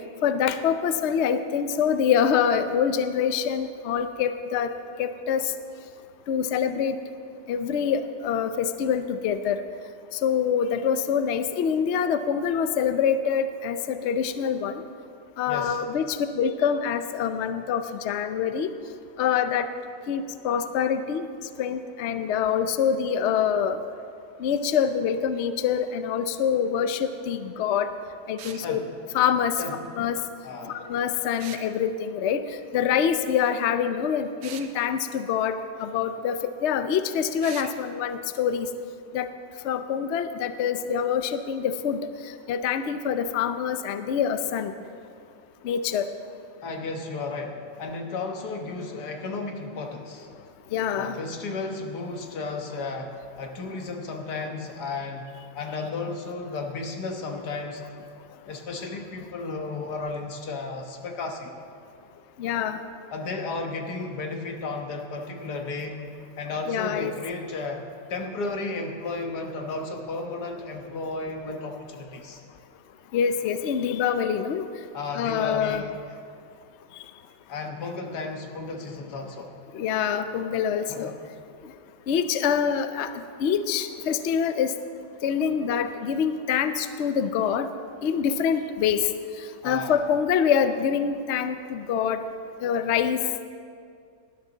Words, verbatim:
For that purpose only, I think so. The uh, old generation all kept that kept us to celebrate every uh, festival together. So that was so nice. In India, the Pongal was celebrated as a traditional one, Yes. uh, which will welcome as a month of January. Uh, that keeps prosperity, strength, and uh, also the uh, nature. We welcome nature and also worship the god. I think so. And farmers and farmers uh, farmers and everything, right? The rice we are having, no, we are giving thanks to god about the fe- yeah, each festival has one one stories. That for Pongal, that is we are worshipping the food, we are thanking for the farmers and the uh, sun, nature. I guess you are right. And it also gives economic importance. Uh, Yeah. Festivals boost us uh, uh, tourism sometimes, and and also the business sometimes, especially people who are all in uh, Spakasi. Yeah. Uh, they are getting benefit on that particular day, and also Yeah, they yes. create uh, temporary employment and also permanent employment opportunities. Yes, yes. In Deepavali, no? Uh, Diwali Uh, and Pongal times, Pongal seasons also. yeah, Pongal also. Each uh, uh, each festival is telling that giving thanks to the God in different ways. Uh, for Uh, Pongal, we are giving thanks to God, uh, rice,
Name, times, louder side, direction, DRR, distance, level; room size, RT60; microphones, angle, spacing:
voice 1, 0.2-4.7 5.0-5.5 6.3-7.0 7.5-9.6 10.1-14.8 15.4-18.7 19.2-19.7 20.1-21.3 21.6-23.8 24.4-27.9 28.3-28.8 29.1-29.6 29.9-30.2 30.7-32.4 32.7-38.7 39.1-39.3 39.6-42.0 42.5-44.7 45.6-46.1 50.7-51.1 62.4-62.8 66.7-67.1 73.1-74.7 75.1-75.8 79.7-81.1 82.1-84.7 85.2-87.7 88.0-89.1 89.6-92.2 92.6-93.2, left 7 dB, 90° left, 10 dB, 0.6 m, -25 dB
voice 2, 15.5-15.8 28.5-28.9 29.6-29.9 30.4-30.9 46.6-50.3 51.0-55.3 55.5-57.8 58.4-61.6 63.1-66.0 66.4-72.4 74.9-76.0 77.5-79.6 80.9-81.2 89.6-90.0, left 3 dB, 60° left, 3 dB, 1.7 m, -34 dB
sound 1, 28.4-28.6 31.4-31.7 34.4-34.7 37.4-37.7, right 8 dB, 65° right, 1.2 m, -40 dB
18.0 x 11.5 x 3.9 m, 2.3 s
omnidirectional pair, 2.0 m